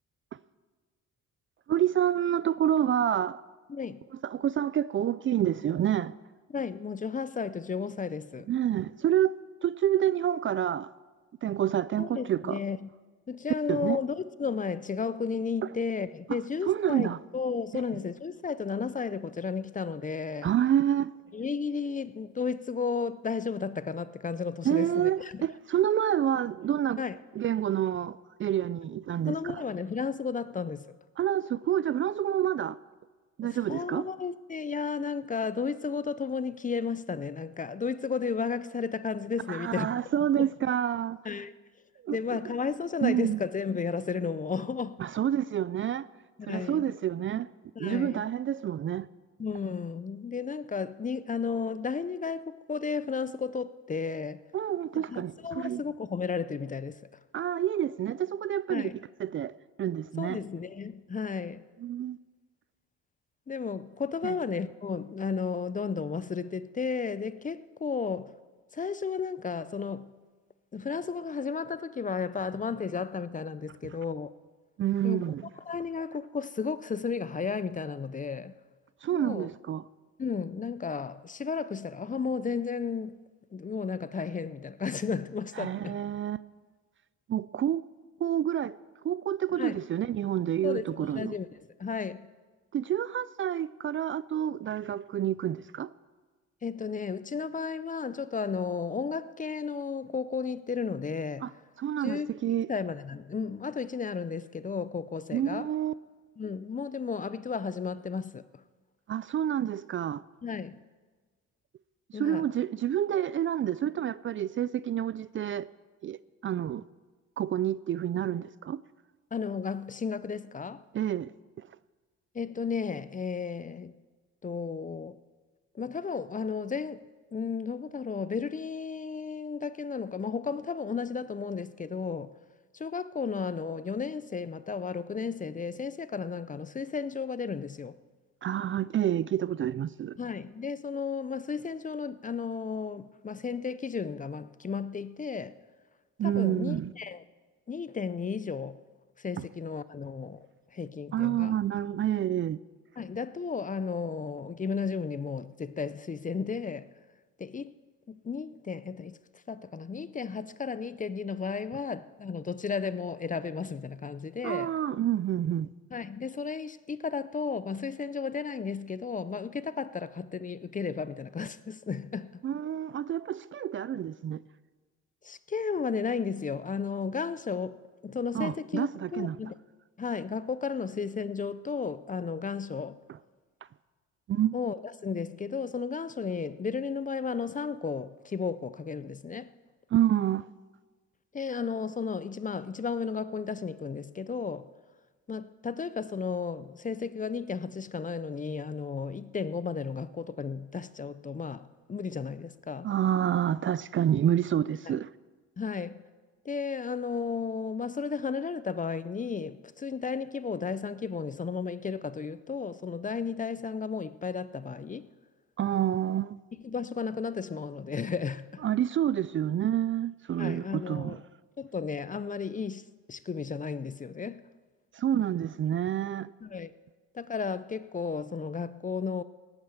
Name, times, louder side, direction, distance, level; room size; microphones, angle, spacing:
voice 1, 1.7-3.4 4.2-6.1 8.5-9.3 9.6-10.9 11.4-12.6 13.7-14.0 16.7-17.2 17.7-17.8 20.4-21.1 24.6-27.0 27.4-29.6 31.2-32.8 33.4-34.1 39.5-41.2 42.0-42.4 43.0-43.4 45.0-46.1 46.5-47.5 47.8-49.1 54.5-55.8 57.3-58.9 59.2-60.4 61.8-62.2 64.2-64.4 74.8-75.5 79.0-79.8 85.6-86.4 87.3-87.8 88.2-88.8 89.0-91.3 92.7-95.9 101.4-101.5 101.8-102.7 105.3-105.9 109.1-110.2 112.1-115.7 116.0-116.8 117.4-118.8 120.9-121.3 121.6-121.7 138.4-140.2 146.2-146.9 149.4-149.5 151.1-152.6 164.4-165.7 172.4-174.4 178.3-179.4 184.3-184.6 189.9-190.5 202.8-205.1 215.6-216.4 218.6-221.2 224.9-226.3, right 10 dB, 40° right, 0.4 m, -28 dB
voice 2, 3.7-4.0 6.5-8.5 12.0-12.9 13.3-20.5 21.3-25.5 27.0-27.2 29.3-30.9 33.4-39.9 40.2-40.5 41.2-41.5 42.1-45.0 46.4-46.9 47.8-48.2 49.4-54.4 55.1-57.2 58.7-59.0 60.2-61.6 63.5-68.3 68.7-70.1 70.7-74.3 75.0-75.3 75.7-78.6 79.1-79.5 80.2-83.2 83.5-86.0 89.6-89.8 90.6-91.5 91.8-92.3 96.6-101.5 102.0-102.3 102.7-105.7 106.4-108.5 110.4-110.8 112.1-112.5 119.3-120.8 122.3-123.9 124.4-125.2 125.7-127.0 127.3-132.3 132.7-138.0 140.2-145.6 146.2-147.2 147.7-148.8 149.2-150.4 150.7-151.6 153.0-156.9 157.4-157.8 158.1-164.7 165.9-172.4 175.2-177.8 178.0-179.5 180.0-183.0 184.5-189.5 191.3-194.7 195.3-202.9 204.9-205.0 205.6-206.0 206.4-215.1 216.6-218.6 220.4-221.2 221.6-224.4 226.4-226.7 227.1-229.2, left 5 dB, 25° left, 0.6 m, -33 dB
18.0 x 8.9 x 7.2 m
cardioid pair, 90°, 30 cm